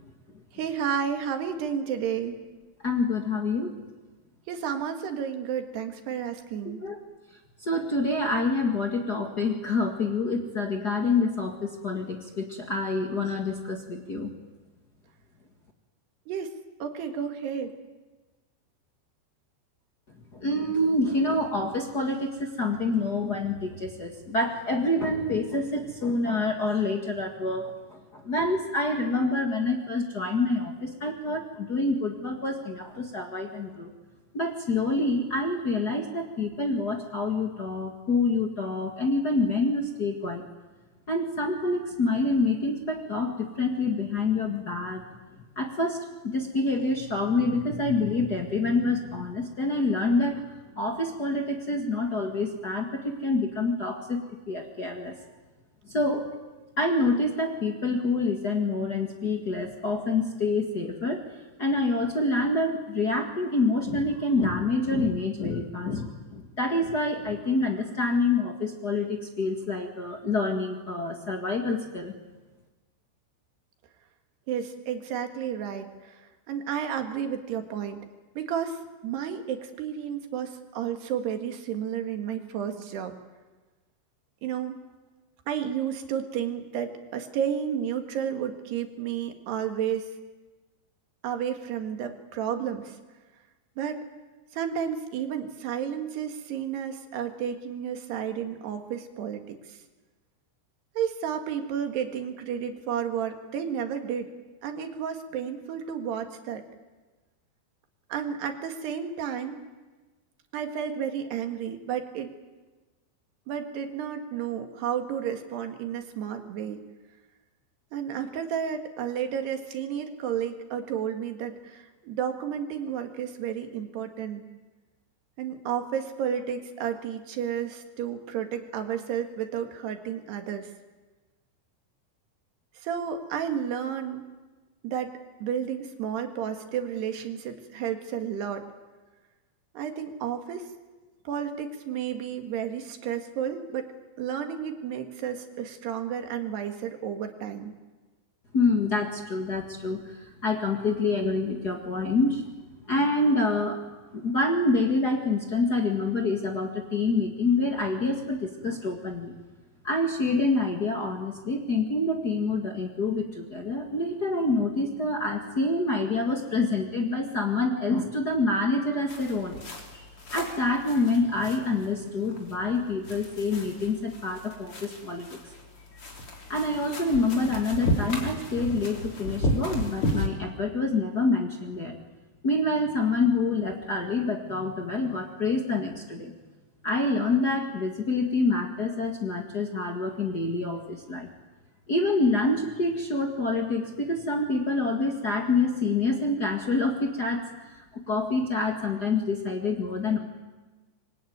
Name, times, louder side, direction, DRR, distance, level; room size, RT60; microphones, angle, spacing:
voice 1, 0.5-2.4 4.5-6.8 16.3-16.5 16.8-17.8 74.5-76.2 76.5-78.0 78.4-83.2 84.4-84.8 85.5-90.1 91.2-93.0 93.8-94.0 94.5-99.8 101.0-104.3 104.6-106.6 108.1-109.6 110.5-112.3 113.5-116.8 117.9-124.4 125.4-130.7 132.8-134.3 134.8-138.7 139.8-140.7 141.3-143.9 144.2-147.7, right 8 dB, 70° right, 6 dB, 3.7 m, -32 dB
voice 2, 2.8-3.7 6.6-7.0 7.6-14.3 20.3-33.9 34.3-40.4 41.1-45.0 45.5-54.2 54.5-55.2 55.8-56.3 56.8-61.2 61.6-72.1 148.5-152.4 152.9-153.8 154.1-159.3 159.8-169.6 170.3-175.3 176.5-182.0 182.4-186.3 186.8-191.3 191.9-200.2, left 3 dB, 70° left, 3 dB, 0.9 m, -27 dB
sound 1, 169.1-180.3, equal, 30° left, 3.8 m, -33 dB
25.5 x 23.5 x 9.4 m, 1.2 s
omnidirectional pair, 5.2 m